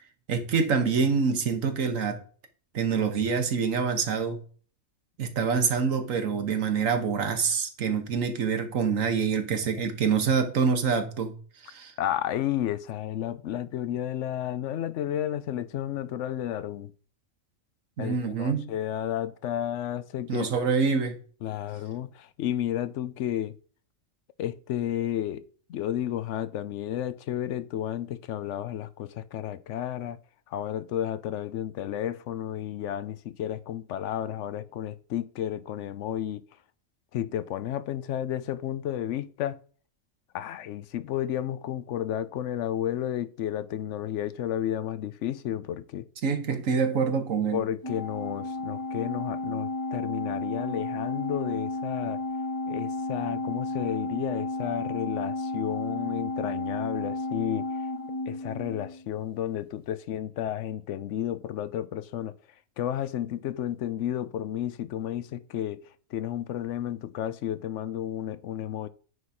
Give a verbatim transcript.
Es que también siento que la tecnología, si bien ha avanzado, está avanzando, pero de manera voraz, que no tiene que ver con nadie. Y el que se, el que no se adaptó, no se adaptó. Ay, esa es la, la teoría de la, no es la teoría de la selección natural de Darwin. El que no Ujú. se adapta se No queda. sobrevive. Claro. Y mira tú que, este, yo digo, ah, también era chévere tú antes que hablabas las cosas cara a cara. Ahora todo es a través de un teléfono y ya ni siquiera es con palabras, ahora es con sticker, con emoji. Si te pones a pensar desde ese punto de vista, ahí sí podríamos concordar con el abuelo de que la tecnología ha hecho la vida más difícil porque, Sí, es que estoy de acuerdo con él. porque nos, nos, que nos, nos terminaría alejando de esa, esa, ¿cómo se diría? Esa relación entrañable, así, esa relación donde tú te sientas entendido por la otra persona. ¿Qué vas a sentirte tú entendido por mí si tú me dices que tienes un problema en tu casa y yo te mando un, un emoji?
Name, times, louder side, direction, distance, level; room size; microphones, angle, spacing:
voice 1, 0.3-2.2 2.7-4.4 5.2-11.3 11.6-11.9 18.0-18.7 20.3-21.1 46.2-47.6, right 6 dB, 85° right, 1.6 m, -26 dB
voice 2, 12.0-16.9 18.0-20.7 21.4-23.6 24.4-25.4 25.7-30.2 30.5-36.4 37.1-39.6 40.3-46.1 47.5-52.2 52.7-57.9 58.3-62.3 62.8-65.8 66.1-68.9, left 11 dB, 70° left, 0.9 m, -32 dB
Organ, 47.8-59.1, left 2 dB, 20° left, 1.1 m, -32 dB
9.4 x 4.3 x 4.8 m
omnidirectional pair, 1.3 m